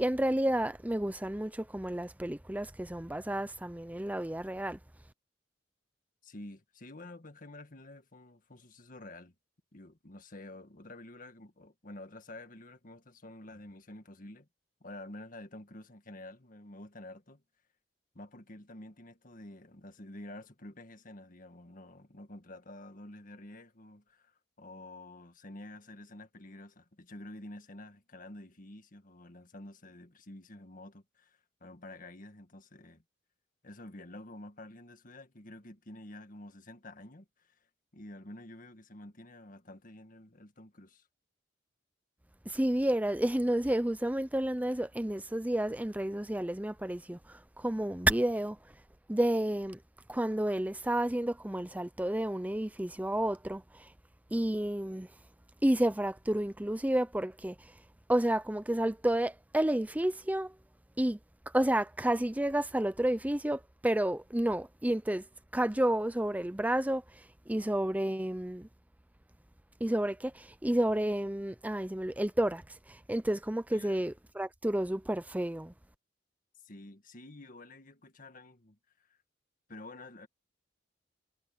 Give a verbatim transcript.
Y en realidad me gustan mucho como las películas que son basadas también en la vida real. Sí, sí, bueno, Oppenheimer al final fue un, fue un suceso real. Yo, no sé, o- otra película, que- o- bueno, otra saga de películas que me gustan son las de Misión Imposible. Bueno, al menos las de Tom Cruise en general, me, me gustan harto. Más porque él también tiene esto de, de, hacer- de grabar sus propias escenas, digamos. No, no contrata dobles de riesgo o se niega a hacer escenas peligrosas. De hecho, creo que tiene escenas escalando edificios o lanzándose de precipicios en moto para un paracaídas. Entonces, eso es bien loco, más para alguien de su edad que creo que tiene ya como sesenta años. Y al menos yo veo que se mantiene bastante bien el, el Tom Cruise. Si vieras, no sé, justamente hablando de eso, en estos días en redes sociales me apareció como un video de cuando él estaba haciendo como el salto de un edificio a otro y, y se fracturó inclusive porque, o sea, como que saltó de- del edificio y, o sea, casi llega hasta el otro edificio, pero no, y entonces cayó sobre el brazo y sobre, mm, ¿y sobre qué? Y sobre, mm, ay, se me olvidó, el tórax. Entonces como que se fracturó súper feo. Sí, sí, yo igual había escuchado lo mismo. Pero bueno,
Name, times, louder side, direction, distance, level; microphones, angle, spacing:
voice 1, 0.0-4.8 42.5-48.6 49.1-49.8 50.1-53.9 54.3-55.1 55.6-57.7 58.1-60.6 61.0-61.2 61.5-65.3 65.5-68.7 69.8-75.7, right 1 dB, 10° right, 0.6 m, -31 dB
voice 2, 6.2-9.3 9.7-14.5 14.8-17.4 18.1-33.0 33.6-37.6 37.9-41.1 73.7-74.0 76.6-79.2 79.7-80.3, left 1 dB, 45° left, 1.8 m, -49 dB
head